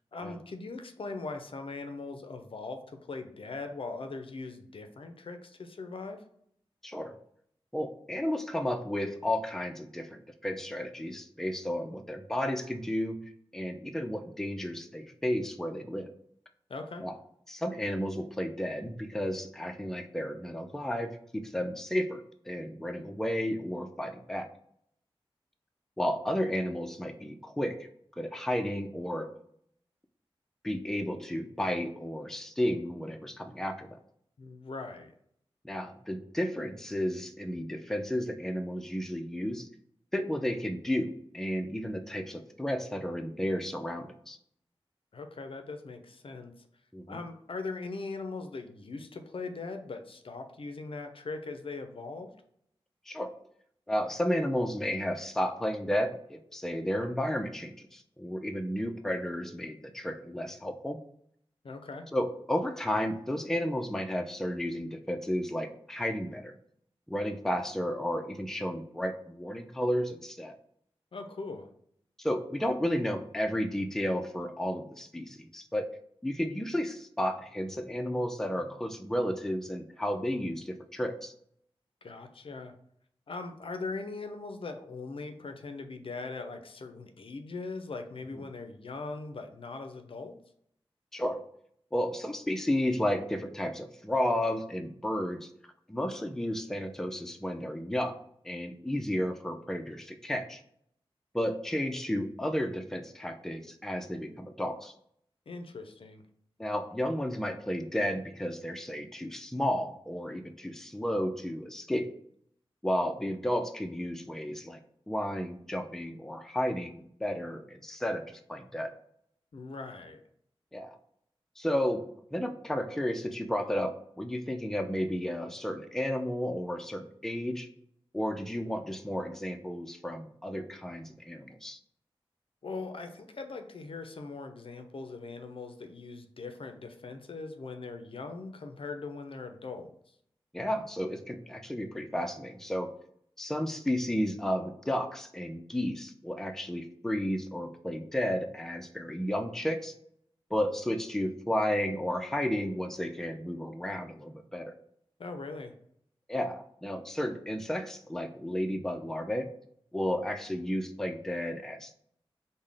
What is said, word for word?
Um, could you explain why some animals evolve to play dead while others use different tricks to survive? Sure. Well, animals come up with all kinds of different defense strategies based on what their bodies can do and even what dangers they face where they live. Okay. Now, some animals will play dead because acting like they're not alive keeps them safer than running away or fighting back. While other animals might be quick, good at hiding, or be able to bite or sting whatever's coming after them. Right. Now, the differences in the defenses that animals usually use fit what they can do and even the types of threats that are in their surroundings. Okay, that does make sense. Mhm. Um, are there any animals that used to play dead but stopped using that trick as they evolved? Sure. Now, some animals may have stopped playing dead if, say, their environment changes, or even new predators made the trick less helpful. Okay. So, over time, those animals might have started using defenses like hiding better, running faster, or even showing bright warning colors instead. Oh, cool. So we don't really know every detail for all of the species, but you can usually spot hints at animals that are close relatives and how they use different tricks. Gotcha. Um, are there any animals that only pretend to be dead at like certain ages, like maybe when Mm, they're young but not as adults? Sure. Well, some species, like different types of frogs and birds, mostly use thanatosis when they're young and easier for predators to catch, but change to other defense tactics as they become adults. Interesting. Now, young ones might play dead because they're, say, too small or even too slow to escape, while the adults can use ways like flying, jumping, or hiding better instead of just playing dead. Right. Yeah. So then I'm kind of curious that you brought that up. Were you thinking of maybe a certain animal or a certain age, or did you want just more examples from other kinds of animals? Well, I think I'd like to hear some more examples of animals that use different defenses when they're young compared to when they're adults. Yeah, so it can actually be pretty fascinating. So, some species of ducks and geese will actually freeze or play dead as very young chicks, but switch to flying or hiding once they can move around a little bit better. Oh, really? Yeah. Now, certain insects like ladybug larvae will actually use playing dead as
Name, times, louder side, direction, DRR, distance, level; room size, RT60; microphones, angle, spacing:
voice 1, 0.0-6.2 16.7-17.1 34.4-35.1 45.1-46.5 47.1-52.3 61.6-62.1 71.1-71.7 82.0-82.7 83.3-90.3 105.5-106.2 119.5-120.2 132.6-139.9 155.2-155.7, left 3 dB, 65° left, 6 dB, 0.5 m, -40 dB
voice 2, 7.7-13.2 13.5-16.1 17.0-17.2 17.5-22.2 22.5-24.5 26.0-27.8 28.2-29.3 30.6-34.0 35.6-39.7 40.1-44.4 46.9-47.2 53.1-53.3 53.9-61.0 62.1-66.5 67.1-70.5 72.2-75.9 76.2-81.3 88.3-88.4 91.1-91.4 91.9-95.5 95.9-98.2 98.4-100.6 101.3-104.9 106.6-112.1 112.8-114.8 115.1-118.2 118.5-118.9 120.7-120.9 121.6-122.0 122.3-127.7 128.1-131.8 140.5-142.9 143.4-149.9 150.5-154.7 156.3-159.5 159.9-161.9, equal, 5° left, 5 dB, 0.4 m, -32 dB
3.6 x 2.1 x 3.2 m, 0.68 s
wide cardioid pair, 60°, 10 cm